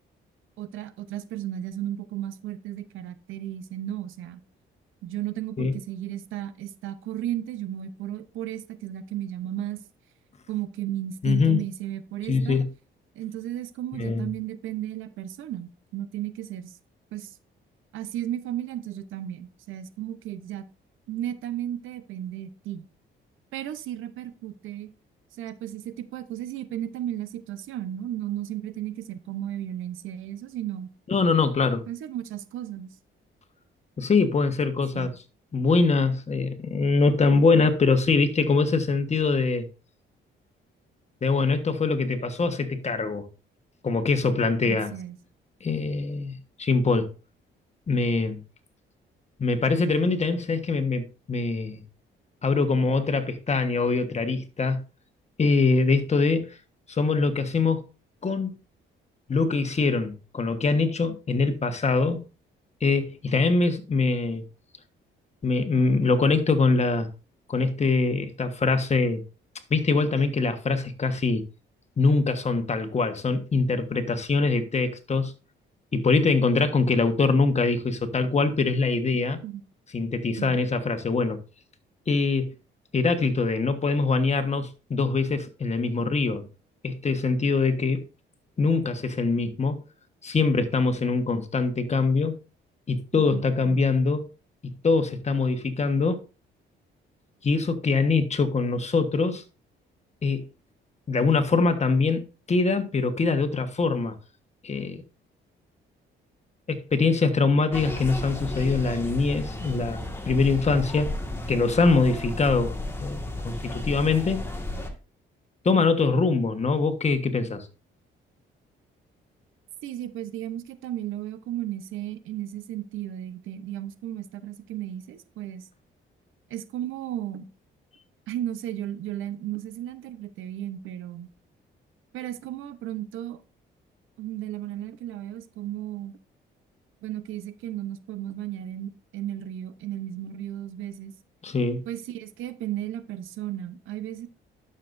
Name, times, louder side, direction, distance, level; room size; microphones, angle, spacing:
voice 1, 0.6-4.4 5.0-9.8 10.5-12.6 13.1-16.7 17.1-17.4 17.9-20.6 21.1-22.9 23.5-24.9 25.4-30.9 31.9-33.0 34.9-35.1 44.6-45.2 79.4-79.6 80.4-80.6 93.1-93.8 119.8-125.7 126.5-127.5 128.3-131.3 132.1-133.4 134.2-136.1 137.0-141.1 141.9-144.3, right 12 dB, 85° right, 0.9 m, -34 dB
voice 2, 11.2-11.6 12.3-12.6 14.0-14.3 31.1-31.8 34.0-35.1 35.5-39.7 41.2-43.3 43.8-44.9 45.6-46.3 46.6-47.1 47.9-48.4 49.4-51.8 52.4-54.8 55.4-56.6 56.9-57.8 58.2-58.5 59.3-62.2 62.8-64.4 65.4-67.1 67.5-69.2 69.7-71.4 72.0-75.3 75.9-79.4 79.9-81.4 82.1-82.5 82.9-86.4 86.8-88.0 88.6-89.8 90.2-92.4 92.9-94.3 94.8-96.2 97.4-99.4 100.2-100.4 101.1-102.2 102.5-104.2 104.6-105.0 106.7-111.2 111.5-114.5 115.6-117.7 141.4-141.8, left 4 dB, 35° left, 1.4 m, -23 dB
sound 1, 107.7-114.9, left 1 dB, 10° left, 1.8 m, -33 dB
11.5 x 6.8 x 2.6 m
cardioid pair, 90°, 20 cm